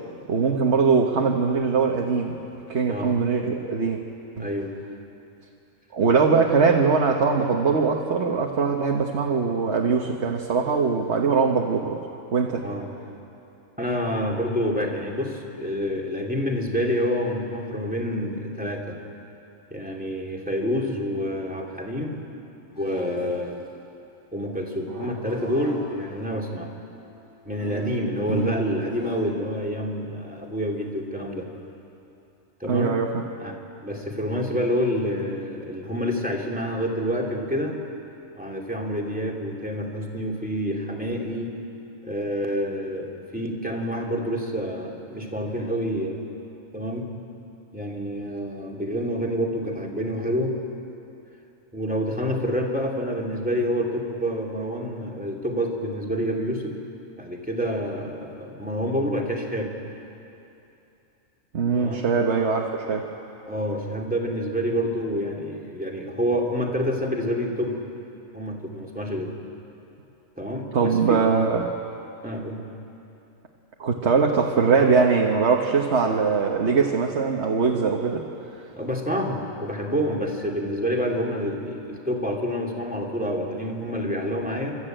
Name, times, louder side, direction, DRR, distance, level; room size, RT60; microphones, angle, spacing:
voice 1, 0.3-2.4 2.7-4.0 4.4-4.5 5.9-12.0 12.3-12.6 28.3-28.5 32.6-33.2 61.5-63.1 70.7-71.7 73.8-78.2, right 5 dB, 55° right, 1 dB, 1.4 m, -22 dB
voice 2, 4.4-4.7 12.6-12.9 13.8-19.0 19.7-22.2 22.8-23.6 24.3-26.7 27.5-31.5 32.6-32.9 33.4-33.6 33.8-37.8 38.3-41.5 42.0-46.2 46.7-47.1 47.7-50.6 51.7-56.7 57.2-59.7 61.8-62.1 63.5-67.8 68.3-69.3 70.4-71.2 72.2-72.6 78.8-84.8, equal, 5° right, 0 dB, 2.4 m, -28 dB
sound 1, 22.8-23.3 24.7-29.3, equal, 60° left, 7.8 m, -41 dB
28.5 x 13.0 x 8.9 m, 2.8 s
omnidirectional pair, 1.4 m